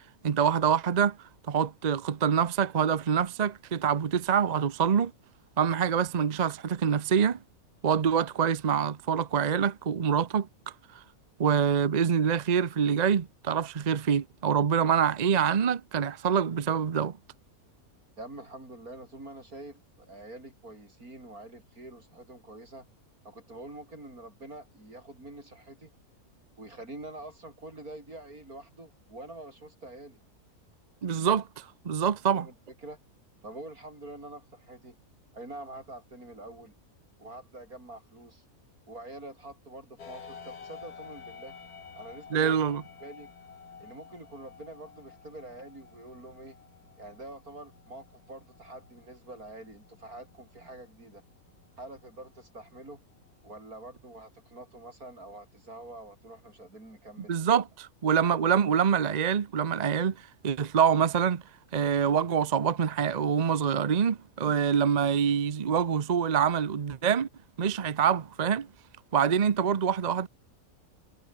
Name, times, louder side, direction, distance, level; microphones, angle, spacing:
voice 1, 0.2-1.2 1.5-5.1 5.6-7.4 7.8-10.5 10.9-11.0 11.4-17.2 31.0-32.5 42.3-42.8 57.3-61.4 61.7-67.3 67.6-68.7 69.1-70.3, right 7 dB, 40° right, 0.6 m, -25 dB
voice 2, 18.2-22.9 23.2-25.9 26.6-30.2 32.3-32.5 32.8-33.0 33.4-35.0 35.3-36.7 37.2-38.4 38.9-41.6 41.9-42.6 43.0-43.3 43.8-46.6 47.0-51.2 51.8-53.0 53.4-57.3, right 2 dB, 75° right, 8.1 m, -46 dB
sound 1, 40.0-53.6, left 5 dB, 90° left, 2.5 m, -51 dB
omnidirectional pair, 1.5 m